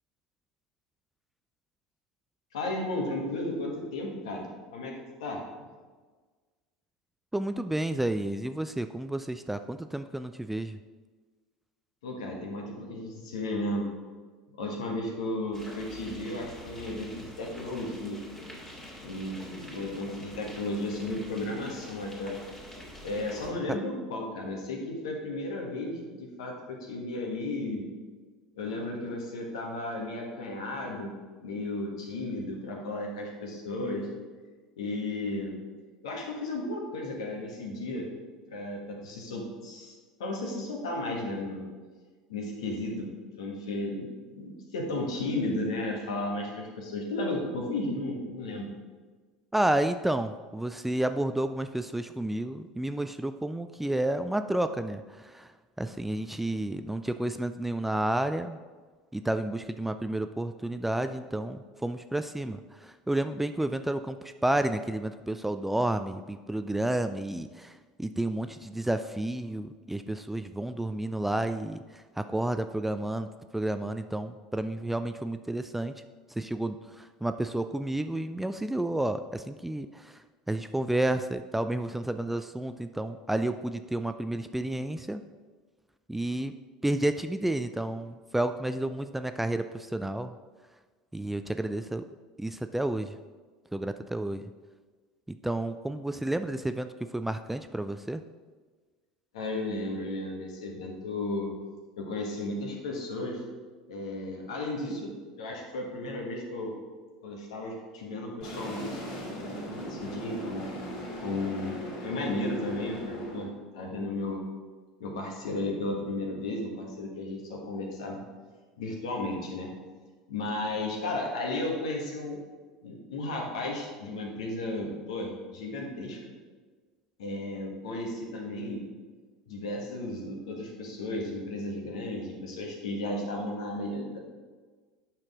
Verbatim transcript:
Fala, irmão, tranquilo? Quanto tempo, cara? Como é que tu tá? Tô muito bem, Isaías. E você, como você está? Quanto tempo que eu não te vejo? Pô, cara, tem muito tempo que a gente se vê mesmo. A última vez que eu, que eu te vi, eu acho que foi um evento de tecnologia. E o evento de tecnologia sobre programação até. É, só não Ca- lembro qual, cara. Eu sei que foi a primeira vez, de fato, que eu te vi ali. Eu lembro que você tava meio acanhado, meio tímido para falar com as pessoas. E eu acho que eu fiz alguma coisa, cara, nesse dia pra, pra tu se sol... pra você se soltar mais, né, no, nesse quesito, pra não ser, não ser tão tímido, né, falar mais com as pessoas. Tu lembra o que eu fiz? Não, não lembro. Ah, então, você abordou algumas pessoas comigo e me mostrou como que é uma troca, né? Assim, a gente não tinha conhecimento nenhum na área e estava em busca de uma primeira oportunidade, então fomos para cima. Eu lembro bem que o evento era o Campus Party, né? Aquele evento que o pessoal dorme, tem programa e, e tem um monte de desafio e as pessoas vão dormindo lá e acorda programando, tudo programando. Então, para mim realmente foi muito interessante. Você chegou uma pessoa comigo e me auxiliou, ó. É assim que a gente conversa e tal, mesmo você não sabendo do assunto. Então, ali eu pude ter uma primeira experiência e perdi a timidez. Então, foi algo que me ajudou muito na minha carreira profissional e eu te agradeço isso até hoje. Sou grato até hoje. Então, como você lembra desse evento que foi marcante para você? Cara, eu lembro, eu lembro desse evento. Eu conheci muitas pessoas. É, além disso, eu acho que foi a primeira vez que eu, quando eu estava te vendo pessoalmente, nesse dia, então foi, foi maneiro também, foi, pô, tá vendo meu, meu parceiro ali pela primeira vez, um parceiro que a gente só conversava virtualmente, né? Mas, cara, ali eu conheci um, um, um rapaz de uma empresa, pô, gigantesca. Eu conheci também diversas outras pessoas de empresas grandes, de pessoas que já estavam na área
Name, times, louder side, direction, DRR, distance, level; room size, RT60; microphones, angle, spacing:
voice 1, 2.5-5.4 12.0-13.9 14.5-18.5 19.0-22.3 23.0-27.9 28.5-31.1 31.4-34.1 34.8-35.5 36.0-38.1 38.5-41.7 42.3-43.1 43.4-48.6 99.3-101.5 102.0-103.4 103.9-105.1 105.4-106.7 107.2-110.7 111.2-111.8 112.0-114.4 115.0-118.2 118.8-119.7 120.3-122.4 122.8-126.3 127.2-128.8 129.5-134.2, left 2 dB, 70° left, 0 dB, 1.6 m, -34 dB
voice 2, 7.3-10.8 23.7-23.8 49.5-58.6 59.1-76.0 76.3-85.2 86.1-86.5 86.8-90.4 91.1-92.0 92.4-93.2 93.7-94.4 95.3-98.2, right 1 dB, 5° right, 9 dB, 0.3 m, -31 dB
sound 1, 15.5-23.5, left 1 dB, 10° left, 2.3 m, -46 dB
sound 2, 108.4-113.4, equal, 50° left, 2.4 m, -38 dB
8.7 x 5.9 x 3.6 m, 1.4 s
figure-of-eight pair, 75°, 3 cm